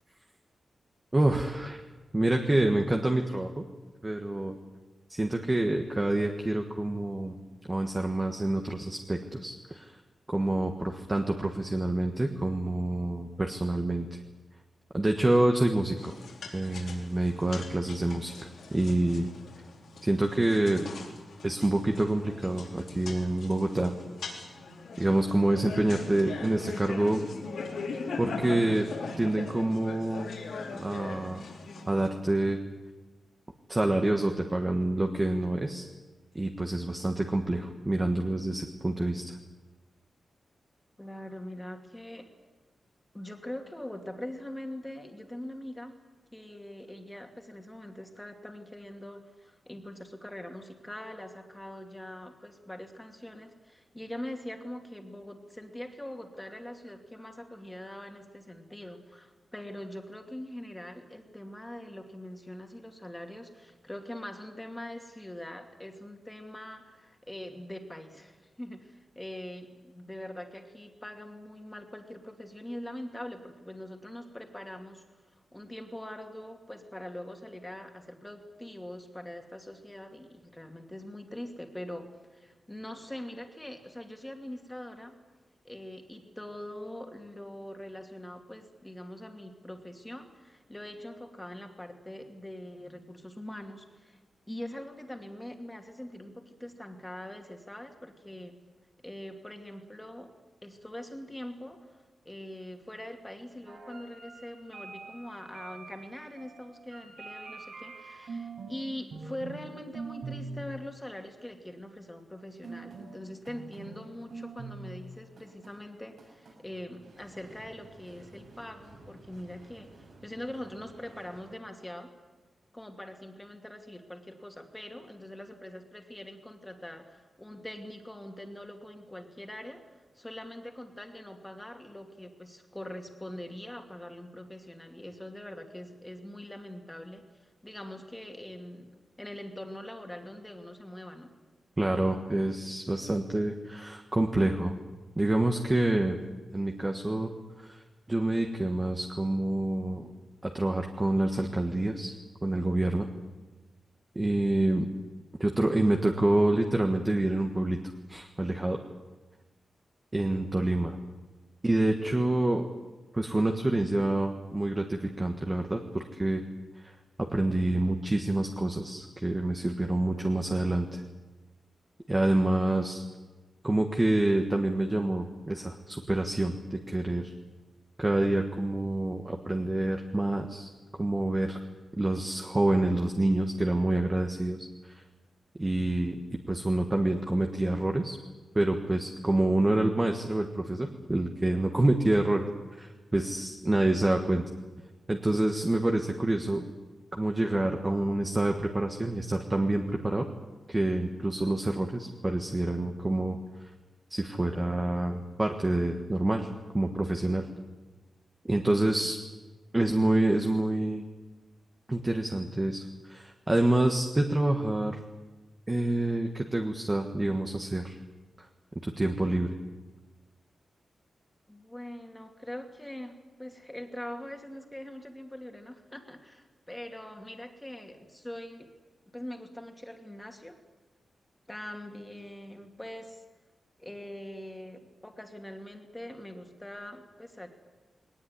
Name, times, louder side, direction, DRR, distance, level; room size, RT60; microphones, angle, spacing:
voice 1, 1.1-1.8 2.1-3.6 4.0-4.6 5.1-7.3 7.7-10.0 10.3-14.2 14.9-16.2 16.5-18.3 18.7-19.3 20.0-20.9 21.4-23.9 25.0-27.2 28.2-28.9 29.2-30.3 30.7-31.5 31.9-32.6 33.7-35.9 36.3-39.4 141.8-144.7 145.2-146.2 146.5-147.3 147.6-147.8 148.1-150.1 150.4-152.1 152.4-153.1 154.1-154.9 155.4-157.8 158.1-158.8 160.1-161.0 161.6-162.7 163.1-166.4 166.8-171.0 172.1-173.0 173.6-177.3 178.0-180.7 181.0-181.6 182.0-185.0 185.6-186.2 186.5-188.2 188.5-192.5 192.7-194.4 195.1-196.7 197.1-200.3 200.7-203.4 204.1-206.5 206.7-207.5 208.5-209.2 209.7-211.0 211.9-215.0 215.7-218.0 218.8-219.6, right 1 dB, 15° right, 3 dB, 1.4 m, -27 dB
sound 1, 16.0-32.1, left 4 dB, 85° left, 4.3 m, -41 dB
voice 2, 41.0-42.3 43.1-45.9 46.3-75.0 75.5-85.2 85.6-94.2 94.5-98.6 99.0-100.3 100.6-122.1 122.7-137.2 137.6-138.9 139.2-141.3 209.0-209.1 221.5-228.7 229.1-230.6 231.5-233.2 233.8-237.5, left 1 dB, 10° left, 4 dB, 2.5 m, -43 dB
sound 2, 103.7-108.8 109.1-109.7 109.9-110.6 112.6-121.5, right 4 dB, 75° right, 7.7 m, -45 dB
21.0 x 19.0 x 9.6 m, 1.2 s
wide cardioid pair, 160°, 0 cm